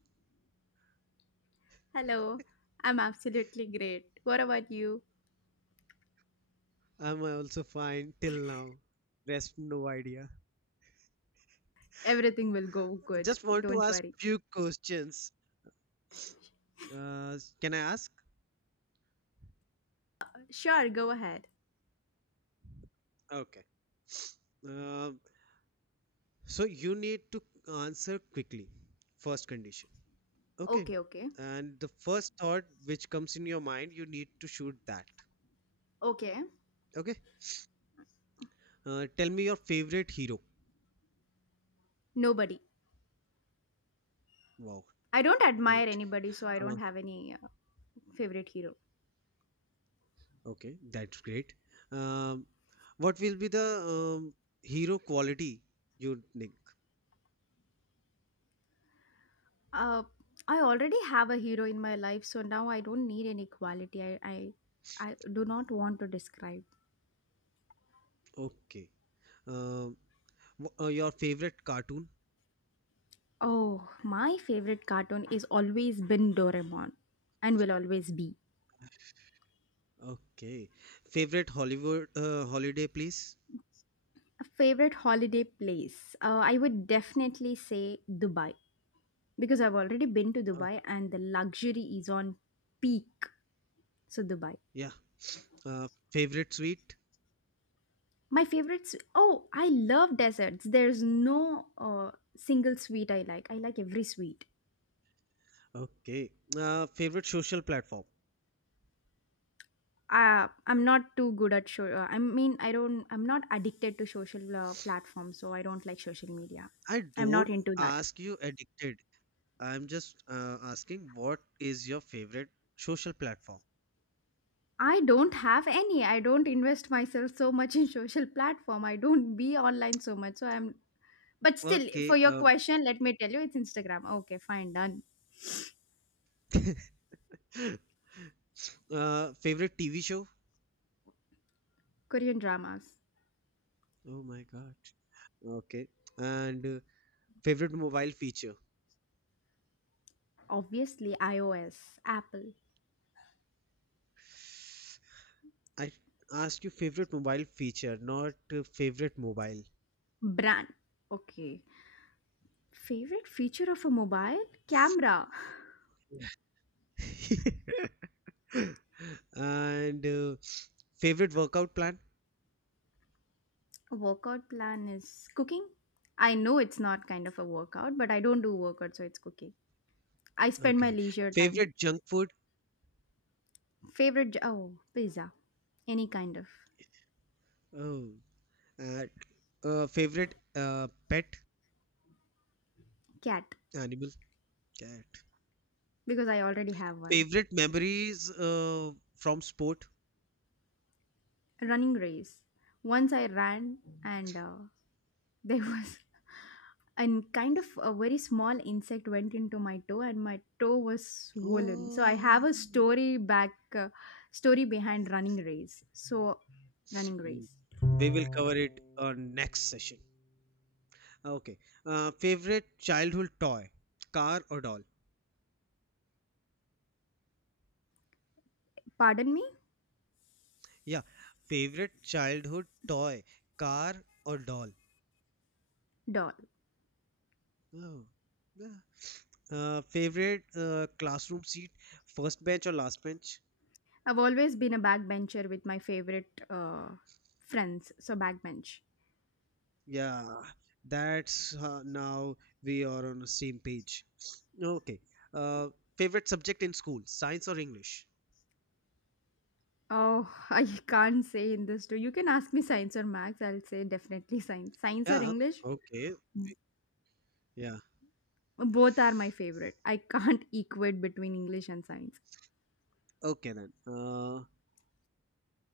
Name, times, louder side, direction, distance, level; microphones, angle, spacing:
voice 1, 1.9-2.4 2.8-5.0 8.3-8.4 12.0-13.3 13.6-14.0 16.8-16.9 20.2-21.4 30.7-31.3 36.0-36.5 42.2-42.6 45.1-47.4 48.2-48.7 59.7-60.1 60.5-64.5 65.0-66.6 73.4-76.9 77.4-78.3 84.4-88.5 89.4-92.3 92.8-93.0 94.1-94.6 98.3-102.1 102.5-104.3 110.1-116.7 117.2-117.9 124.8-130.7 131.4-135.0 135.4-135.7 142.1-142.8 150.5-151.7 152.0-152.5 160.2-160.7 161.1-161.6 162.9-165.7 173.9-175.0 175.4-175.7 176.2-179.1 179.4-179.5 180.4-181.5 184.0-185.3 185.9-186.5 193.2-193.4 196.1-197.1 201.6-202.3 202.8-204.7 205.4-206.0 206.3-206.7 207.0-215.7 216.0-216.4 216.9-217.4 229.0-229.5 236.1-236.3 244.1-246.2 246.5-247.0 247.5-248.8 259.9-265.5 266.4-266.5 268.6-272.1, left 3 dB, 60° left, 1.9 m, -30 dB
voice 2, 7.0-8.8 9.3-10.3 11.9-12.1 13.2-15.3 16.1-16.3 16.9-18.1 22.8-22.9 23.3-23.6 24.1-24.3 24.6-25.2 26.5-27.4 27.7-28.7 29.2-29.8 30.6-30.9 31.4-35.0 36.9-37.2 37.4-37.6 38.9-40.4 44.6-44.8 45.7-45.8 46.3-46.8 50.4-51.4 51.9-52.4 52.8-54.3 54.6-55.6 56.0-56.5 64.9-65.0 68.4-68.9 69.5-69.9 70.6-72.1 78.8-79.1 80.0-83.3 90.6-90.7 94.7-95.0 95.2-96.8 105.7-108.0 114.7-114.9 116.9-117.5 117.8-119.0 119.6-122.5 122.8-123.6 131.6-132.5 136.5-136.9 137.5-137.8 138.1-138.3 138.6-140.3 144.0-144.7 145.2-145.9 146.2-146.8 147.4-148.6 154.3-155.2 155.8-155.9 156.3-159.6 166.1-166.3 167.0-167.9 168.5-170.7 171.0-172.0 180.6-180.7 181.3-182.3 187.7-188.2 188.8-189.1 189.6-190.3 190.5-191.3 193.7-194.1 194.8-195.0 197.1-199.8 204.2-204.4 211.4-212.5 216.9-217.5 217.9-218.7 219.0-220.0 221.0-221.6 221.8-223.7 224.1-224.8 230.9-233.2 233.6-234.7 237.7-238.0 238.6-239.2 239.5-243.4 249.9-250.5 250.8-252.3 252.6-255.0 255.3-255.7 256.0-258.0 265.1-265.3 265.6-266.2 267.6-267.8 273.2-274.5, right 3 dB, 50° right, 2.2 m, -35 dB
Bowed string instrument, 217.8-218.7, left 1 dB, 30° left, 1.4 m, -30 dB
head